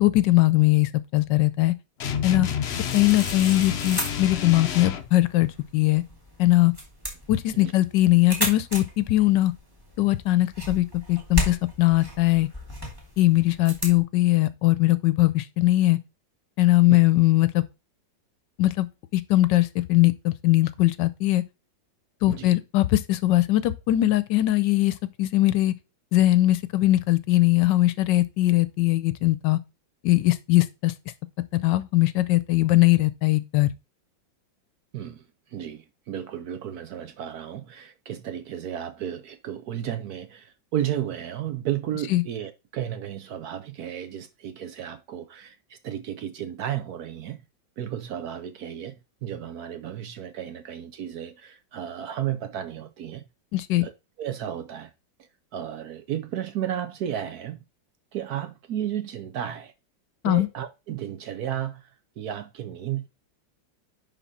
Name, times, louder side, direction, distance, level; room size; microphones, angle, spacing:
voice 1, 0.0-1.7 2.2-2.5 2.9-6.0 6.4-6.7 7.3-9.5 10.0-12.5 13.2-16.0 16.6-17.6 18.6-18.9 19.1-21.4 22.2-25.7 26.1-29.6 30.0-30.9 31.5-33.7 42.1-42.2 53.5-53.9 60.2-60.5, left 17 dB, 75° left, 1.2 m, -21 dB
sound 1, 2.0-5.1, left 8 dB, 60° left, 0.7 m, -30 dB
sound 2, 2.9-14.0, equal, 10° right, 2.1 m, -35 dB
voice 2, 34.9-35.2 35.5-47.4 47.8-53.2 53.8-53.9 54.2-54.9 55.5-57.6 58.1-59.7 60.3-61.9 62.2-63.1, right 10 dB, 65° right, 1.1 m, -33 dB
10.5 x 3.8 x 4.1 m
omnidirectional pair, 2.0 m